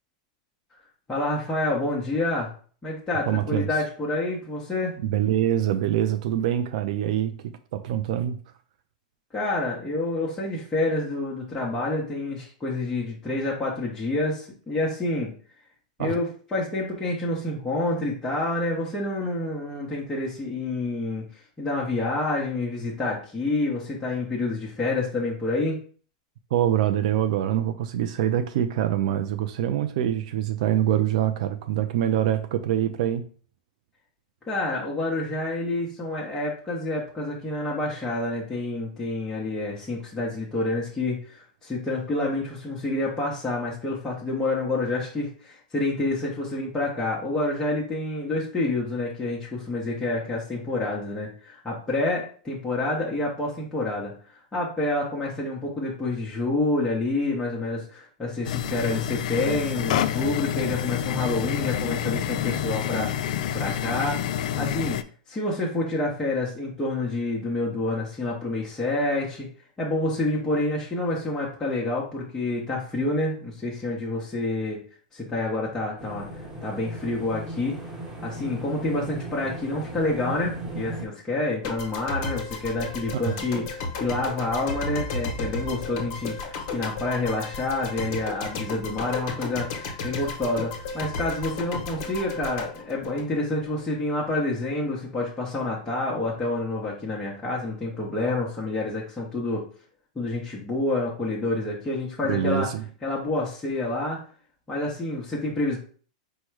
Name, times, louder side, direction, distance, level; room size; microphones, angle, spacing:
voice 1, 1.1-2.5 2.8-4.9 9.3-15.3 16.0-21.2 21.6-25.8 34.5-64.2 64.6-65.0 65.3-69.5 69.8-74.8 75.1-77.8 78.2-99.6 100.2-102.7 103.0-104.2 104.7-105.8, left 2 dB, 10° left, 0.9 m, -28 dB
voice 2, 3.3-3.7 5.0-7.3 7.7-8.4 16.0-16.2 26.5-33.2 83.1-83.4 102.3-102.8, right 11 dB, 65° right, 0.4 m, -24 dB
sound 1, 58.4-65.0, left 10 dB, 70° left, 0.3 m, -28 dB
sound 2, 76.0-81.1, right 1 dB, 15° right, 1.1 m, -37 dB
sound 3, 81.6-93.8, left 3 dB, 45° left, 1.1 m, -34 dB
4.6 x 2.1 x 4.6 m
supercardioid pair, 140°, 4 cm